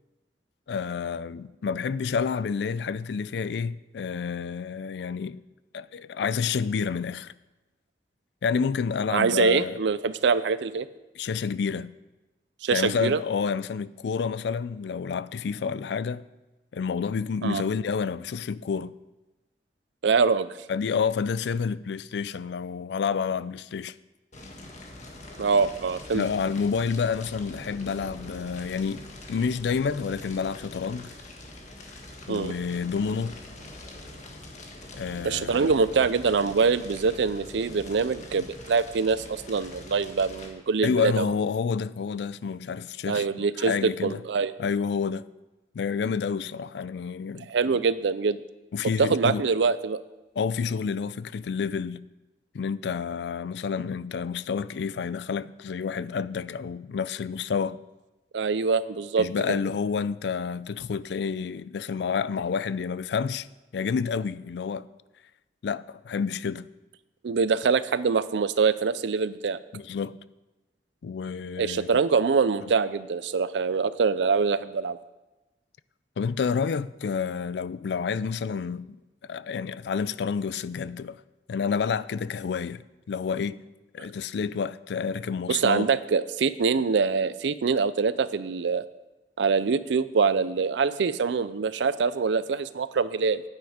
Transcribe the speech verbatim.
آه ما بحبش العب اللي هي الحاجات اللي فيها ايه آه يعني عايزه شاشه كبيره من الاخر. يعني ممكن العب عايزه ايه؟ آه، ما بتحبش تلعب الحاجات اللي فيها شاشه كبيره. يعني شاشه مثلا كبيره؟ اه يعني مثلا الكوره، مثلا لو لعبت فيفا ولا حاجه، الموضوع بيكون اه. مزاولني قوي، انا ما بشوفش الكوره. لا يا راجل. فدي اه فده سيبها للبلاي ستيشن، لو هلعب على بلاي ستيشن. اه اه لا فهمت. على الموبايل بقى مثلا بحب العب آه، يعني مش دايما، ولكن بلعب شطرنج امم. ودومينو. اه. الشطرنج ممتع جدا على الموبايل، بالذات ان في برنامج بتلعب فيه ناس اصلا اونلاين بقى من كل ايوه البلاد ايوه، او. هو هو ده هو ده اسمه مش عارف ايوه، تشيس اللي تشيز حاجه دوت كوم، كده. ايوه. ايوه هو ده. ده جامد قوي الصراحه يعني. حلو جدا جدا. وفي وبتاخد معاك من شغل، الوقت بقى. او في شغل اللي هو فكره الليفل، ان انت مثلا انت مستواك ايه، فهيدخلك زي واحد قدك او نفس المستوى. ايوه مش بالظبط بقى كده. اللي هو انت تدخل تلاقي داخل مع مع واحد يا ما بيفهمش يا جامد قوي، اللي هو لا ما بحبش كده. بيدخلك حد مع في مستواك في نفس الليفل بتاعك. بالظبط. و الشطرنج عموما ممتع جدا الصراحه، يعني من اكتر الالعاب اللي احب العبها. طب انت رايك آه، لو لو عايز مثلا آه، يعني اتعلم شطرنج بس بجد بقى، يعني انا بلعب كده كهوايه اللي هو ايه، تسلية وقت، آه، راكب بص، مواصلات. عندك في اتنين في اتنين او ثلاثه في ال... على اليوتيوب وعلى ال... على الفيس عموما، مش عارف تعرفهم ولا لا، في واحد اسمه اكرم هلال.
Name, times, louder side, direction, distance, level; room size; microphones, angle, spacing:
voice 1, 0.7-5.4 5.7-7.3 8.4-9.8 11.2-12.0 12.7-16.3 16.7-19.0 20.7-24.0 26.1-31.1 32.3-33.4 34.9-35.7 40.8-44.2 44.6-45.2 45.7-47.5 48.7-49.4 50.4-52.1 52.5-57.8 59.2-63.5 63.7-64.9 65.6-66.7 69.7-70.2 71.0-71.9 76.2-78.9 79.3-81.2 81.5-83.6 83.9-85.9, left 6 dB, 75° left, 0.4 m, -29 dB
voice 2, 9.1-10.9 12.6-13.2 17.4-17.6 20.0-20.5 25.4-26.3 32.3-32.5 35.2-41.2 43.1-44.5 47.5-48.4 49.0-50.0 58.3-59.6 67.2-69.6 71.6-75.0 84.0-84.1 85.5-88.8 89.4-93.4, right 5 dB, 90° right, 0.5 m, -24 dB
Fire, 24.3-40.5, left 1 dB, 45° left, 1.5 m, -43 dB
9.4 x 9.3 x 5.0 m
head